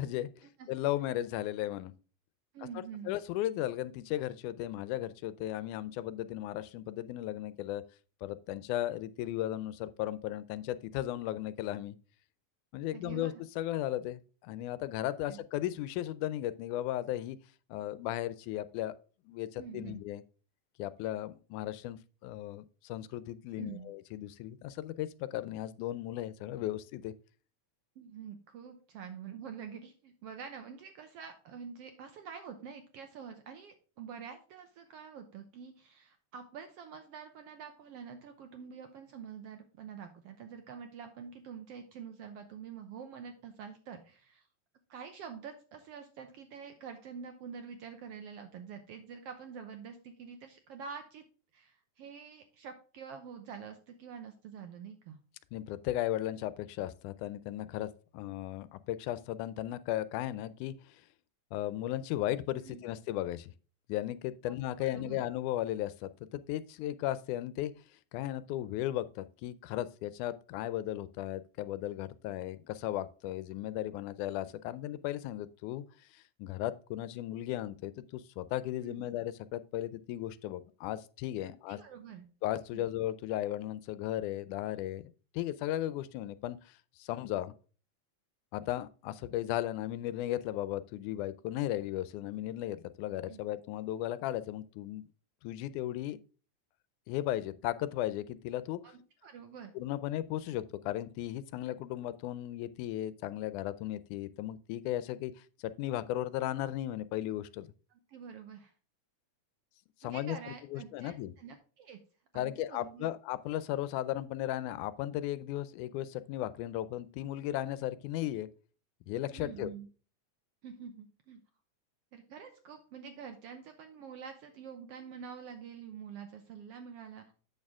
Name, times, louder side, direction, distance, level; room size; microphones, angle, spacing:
voice 1, 0.0-1.9 2.8-7.8 8.2-12.0 12.7-17.4 17.7-18.9 19.3-20.2 20.8-27.1 55.5-60.7 61.5-63.5 63.9-67.7 68.1-75.9 76.1-81.8 82.4-85.0 85.3-87.5 88.5-95.0 95.4-96.2 97.1-98.9 99.8-105.3 105.6-107.7 110.0-110.4 110.7-111.3 112.4-118.5 119.1-119.7, left 13 dB, 90° left, 2.1 m, -36 dB
voice 2, 2.5-3.1 12.9-13.4 15.3-15.4 19.6-20.0 23.6-23.9 28.0-44.4 44.9-51.2 51.5-55.2 62.6-62.8 64.8-65.2 78.8-79.1 81.4-82.3 82.7-82.8 93.3-93.4 98.8-99.7 108.1-108.7 110.0-112.0 112.3-113.1 119.3-119.9 120.6-121.4 122.1-127.2, right 7 dB, 75° right, 1.4 m, -47 dB
8.3 x 6.5 x 3.5 m
omnidirectional pair, 3.5 m